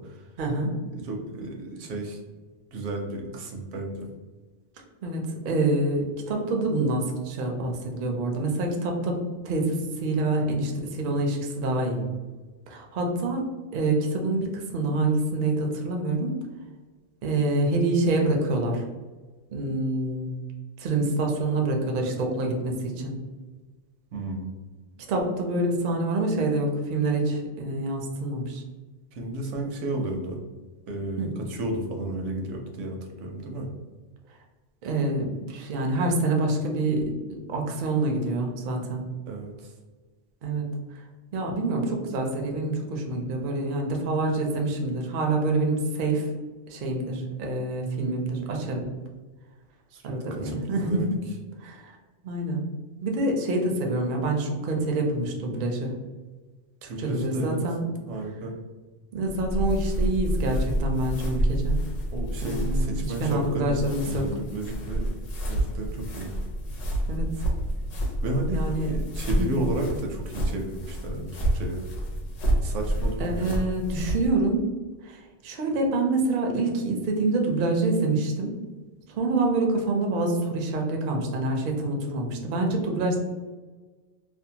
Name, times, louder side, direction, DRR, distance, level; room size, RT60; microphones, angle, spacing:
voice 1, 0.4-0.8 5.0-12.1 12.7-16.4 17.2-18.8 19.5-20.4 20.8-23.2 25.1-28.6 31.2-31.3 34.8-39.0 40.4-40.7 41.3-46.3 46.7-48.8 50.0-51.2 51.6-52.0 52.2-52.6 53.0-55.9 56.8-57.8 59.1-61.8 62.4-64.3 67.1-67.3 68.5-68.9 69.3-69.5 73.2-74.7 75.0-78.5 79.1-83.2, right 2 dB, 60° right, 2 dB, 0.5 m, -26 dB
voice 2, 1.0-2.2 2.7-4.1 24.1-24.5 29.1-30.4 30.9-33.7 39.3-39.7 49.9-51.2 56.9-57.6 58.1-58.6 62.1-65.0 65.5-66.3 68.2-71.8 72.5-73.5, right 1 dB, 80° right, 1 dB, 0.9 m, -33 dB
sound 1, 59.3-74.3, right 1 dB, 85° left, 1.0 m, -29 dB
2.7 x 2.1 x 2.7 m, 1.3 s
omnidirectional pair, 1.3 m